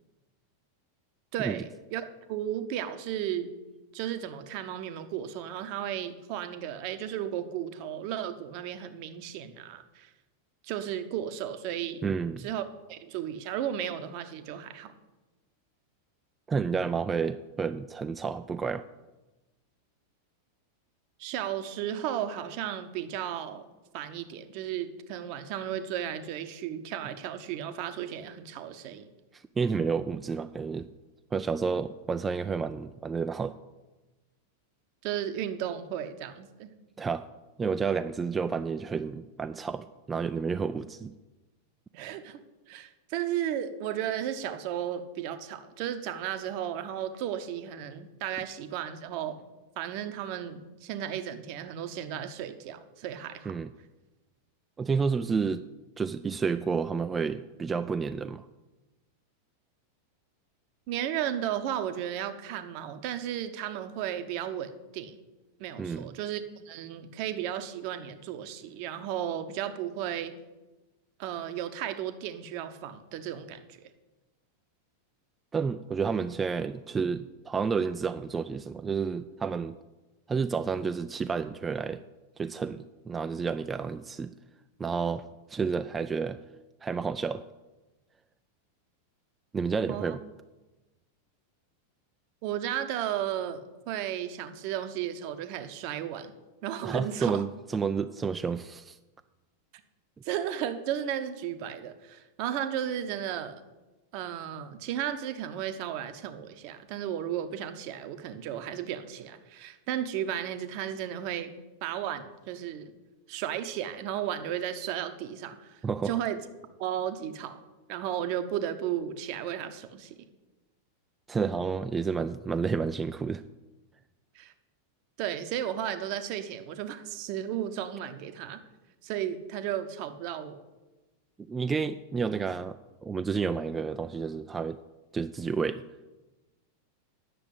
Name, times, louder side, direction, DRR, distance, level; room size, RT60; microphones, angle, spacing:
voice 1, 1.3-3.5 3.9-10.1 10.6-12.0 12.4-14.9 21.2-23.7 23.9-29.1 35.0-36.7 41.9-42.4 42.7-49.4 49.8-53.5 60.9-65.2 65.6-70.4 71.2-73.9 89.9-90.2 92.4-96.3 96.6-97.4 100.2-103.6 104.1-111.5 111.8-112.9 113.3-115.8 116.0-116.4 116.8-117.6 117.9-120.1 124.3-124.5 125.2-128.6 129.0-130.6, right 10 dB, 45° right, 9 dB, 0.8 m, -34 dB
voice 2, 12.0-12.5 16.5-18.8 29.3-30.9 31.3-33.5 37.0-37.3 37.6-41.1 53.5-53.7 54.8-55.6 56.0-58.4 65.8-66.1 75.5-79.8 80.3-82.0 82.4-84.3 84.8-86.4 86.8-87.4 89.5-90.2 96.8-99.0 115.8-116.2 121.3-123.4 131.4-134.8 135.1-135.8, right 5 dB, 15° right, 10 dB, 0.3 m, -30 dB
9.3 x 6.8 x 8.0 m, 1.1 s
figure-of-eight pair, 90°, 0 cm